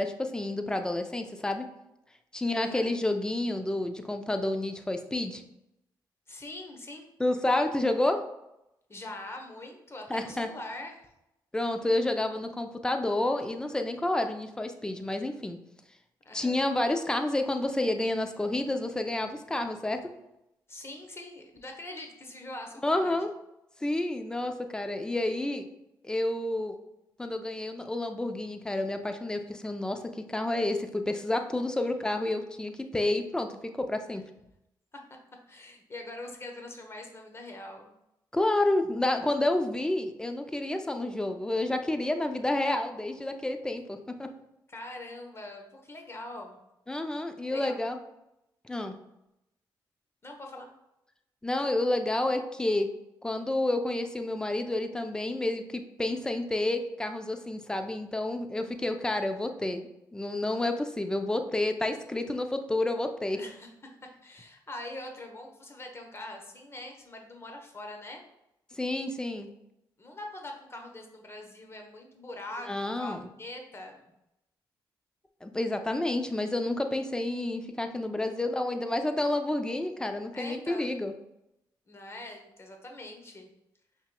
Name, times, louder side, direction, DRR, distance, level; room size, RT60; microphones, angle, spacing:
voice 1, 0.0-1.7 2.3-5.4 7.2-8.2 10.1-10.5 11.5-15.6 16.3-20.0 22.8-23.3 23.8-25.7 26.0-26.7 27.2-34.2 38.3-44.3 46.9-48.0 48.6-49.0 51.4-52.9 53.2-59.8 60.1-63.4 68.7-69.5 72.7-73.3 75.4-81.1, left 1 dB, 10° left, 6 dB, 0.5 m, -29 dB
voice 2, 2.6-2.9 6.3-7.1 8.9-11.1 16.2-16.6 20.7-23.2 34.9-35.0 35.5-37.9 44.7-46.6 47.5-47.8 50.2-50.7 63.4-68.2 70.0-74.1 80.3-80.9 81.9-83.5, left 1 dB, 30° left, 2 dB, 0.9 m, -43 dB
5.4 x 3.0 x 2.2 m, 0.86 s
cardioid pair, 65°, 8 cm